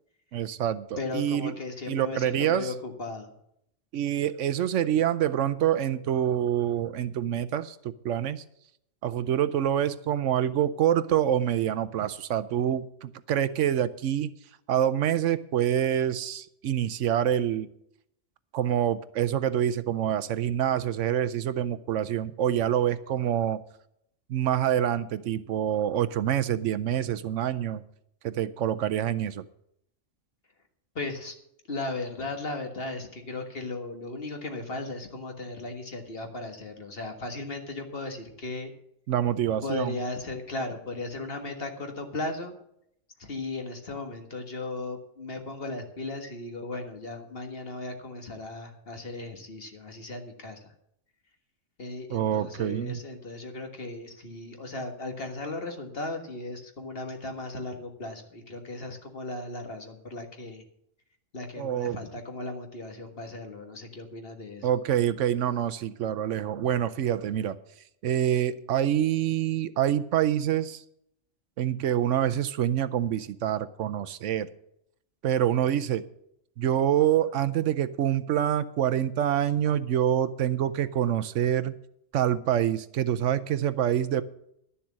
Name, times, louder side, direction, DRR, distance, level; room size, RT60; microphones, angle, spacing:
voice 1, 0.3-1.5 1.9-2.7 3.9-8.4 9.0-14.3 14.7-17.7 18.5-23.6 24.3-27.8 28.2-29.4 39.1-39.9 52.1-53.0 61.6-62.0 64.6-67.6 68.0-70.8 71.6-74.5 75.2-76.0 76.6-81.7 82.1-84.2, right 10 dB, 75° right, 14 dB, 1.0 m, -26 dB
voice 2, 1.0-3.3 31.0-31.4 31.7-38.7 39.6-42.5 43.2-50.7 51.8-60.6 61.3-64.7, left 2 dB, 50° left, 4 dB, 1.8 m, -36 dB
11.5 x 7.1 x 7.4 m, 0.74 s
omnidirectional pair, 1.3 m